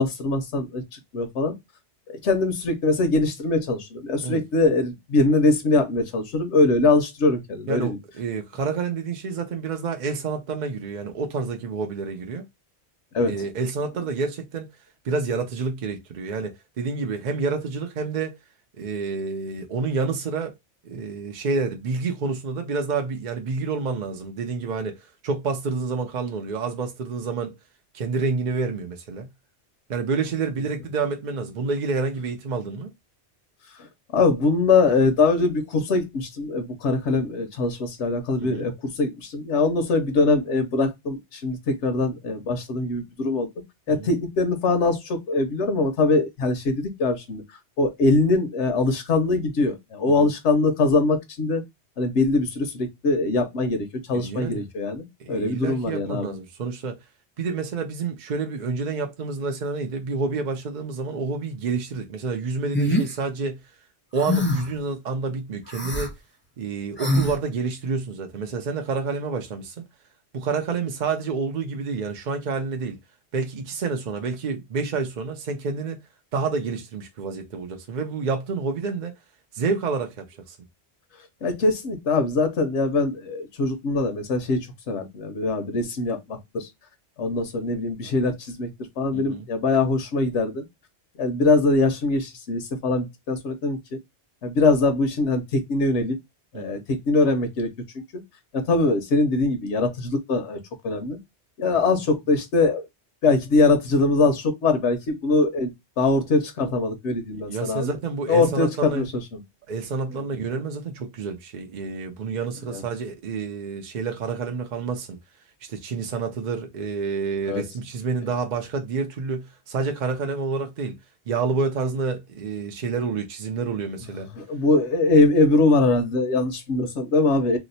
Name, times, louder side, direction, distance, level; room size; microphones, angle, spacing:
voice 1, 0.0-1.5 2.2-8.0 13.1-13.3 34.1-43.5 43.9-47.4 47.8-51.6 52.0-56.3 81.4-86.7 87.2-88.7 89.0-90.6 91.2-94.0 94.4-96.2 96.5-97.7 97.9-98.2 98.5-100.6 100.8-101.2 101.6-102.9 103.2-107.9 108.3-109.1 109.3-109.4 110.1-110.2 112.7-112.8 117.5-117.6 124.3-127.6, left 3 dB, 85° left, 1.1 m, -22 dB
voice 2, 7.7-12.4 13.2-14.7 15.0-18.4 18.8-20.5 20.8-25.0 25.2-27.6 27.9-29.3 29.9-32.9 38.4-38.7 43.9-44.1 50.1-50.3 54.1-54.7 55.2-57.0 57.4-63.6 64.1-66.1 66.6-69.8 70.3-73.0 73.3-76.0 76.3-79.1 79.5-80.6 89.1-89.5 96.5-96.8 107.3-109.1 109.7-115.2 115.6-121.0 121.3-124.3, right 4 dB, 50° right, 0.6 m, -28 dB
sound 1, 62.7-63.1 64.2-64.7 65.7-66.1 67.0-67.3, left 1 dB, 15° left, 0.6 m, -23 dB
2.8 x 2.1 x 3.9 m
omnidirectional pair, 1.1 m